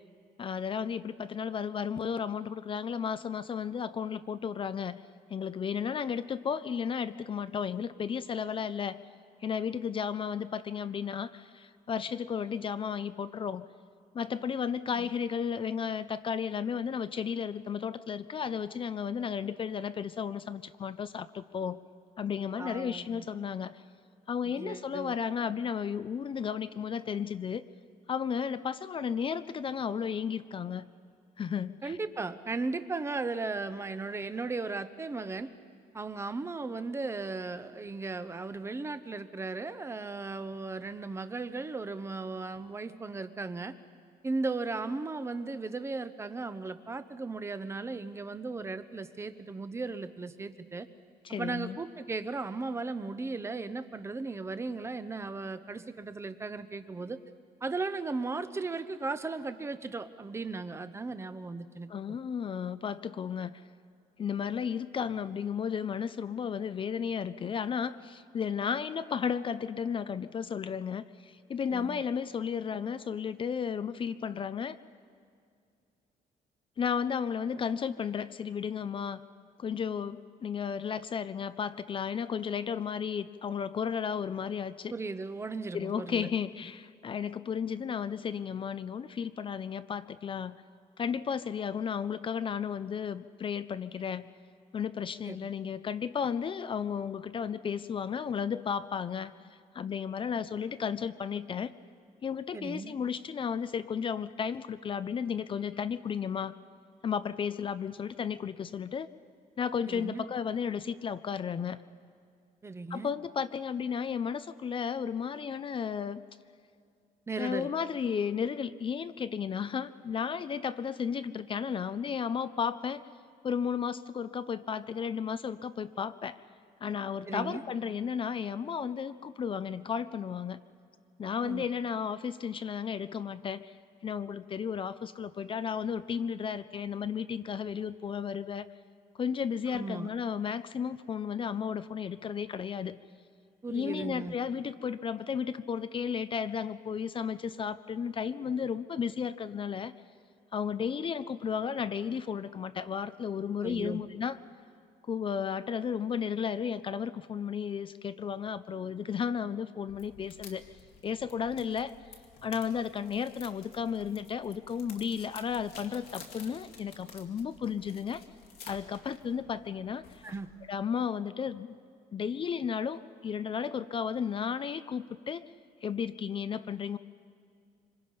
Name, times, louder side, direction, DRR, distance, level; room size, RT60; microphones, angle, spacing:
voice 1, 0.4-5.0 5.3-9.0 9.4-13.7 14.1-21.8 22.2-23.8 24.3-27.7 28.1-30.9 31.4-32.0 51.2-51.8 61.9-63.6 64.2-74.8 76.8-79.2 79.6-84.9 85.7-90.6 91.0-94.3 94.7-99.3 99.7-101.7 102.2-106.6 107.0-109.1 109.6-111.8 112.9-116.2 117.4-123.0 123.4-126.4 126.8-130.6 131.2-133.7 134.0-138.7 139.2-143.0 143.7-149.9 150.5-154.4 155.1-160.7 161.0-161.9 162.4-168.2 168.7-170.2 170.7-171.8 172.1-175.4 175.8-177.0, left 7 dB, 35° left, 13 dB, 0.5 m, -33 dB
voice 2, 22.5-23.2 24.6-25.1 31.8-35.5 35.9-43.7 44.2-50.9 51.3-57.2 57.6-61.9 71.7-72.0 84.9-86.3 95.3-95.4 102.5-102.9 109.9-110.2 112.6-113.1 117.3-117.7 127.3-127.6 131.4-131.7 139.7-140.1 143.6-144.3 153.6-154.0 170.2-170.5, right 3 dB, 15° right, 11 dB, 0.8 m, -36 dB
sound 1, 159.9-170.7, left 6 dB, 80° left, 2.3 m, -52 dB
25.5 x 25.5 x 5.6 m, 2.3 s
cardioid pair, 145°, 16 cm